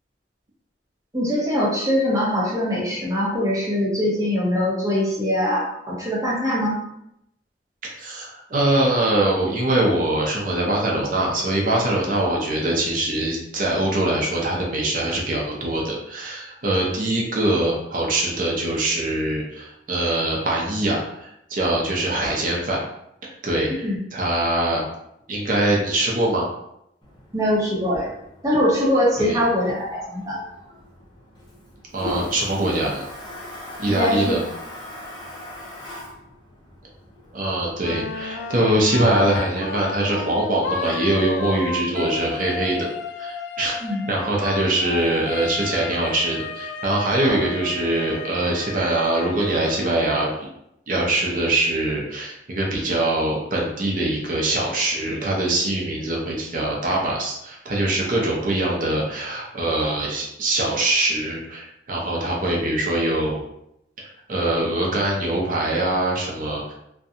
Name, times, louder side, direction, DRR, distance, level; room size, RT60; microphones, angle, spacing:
voice 1, 1.1-6.8 23.8-24.0 27.3-28.1 28.4-30.4 33.8-34.4 43.8-44.0, equal, 20° right, -6 dB, 0.8 m, -22 dB
voice 2, 8.0-22.8 23.2-24.8 25.3-26.4 29.2-29.4 31.9-33.0 33.8-34.4 37.3-42.9 43.2-43.8 44.1-50.5 50.9-63.4 64.0-66.7, right 1 dB, 50° right, -2 dB, 0.5 m, -23 dB
Toilet flush, 27.0-38.5, left 1 dB, 25° left, 0.5 m, -40 dB
Wind instrument woodwind instrument, 37.8-50.3, left 3 dB, 75° left, 0.3 m, -33 dB
2.7 x 2.2 x 2.5 m, 0.80 s
head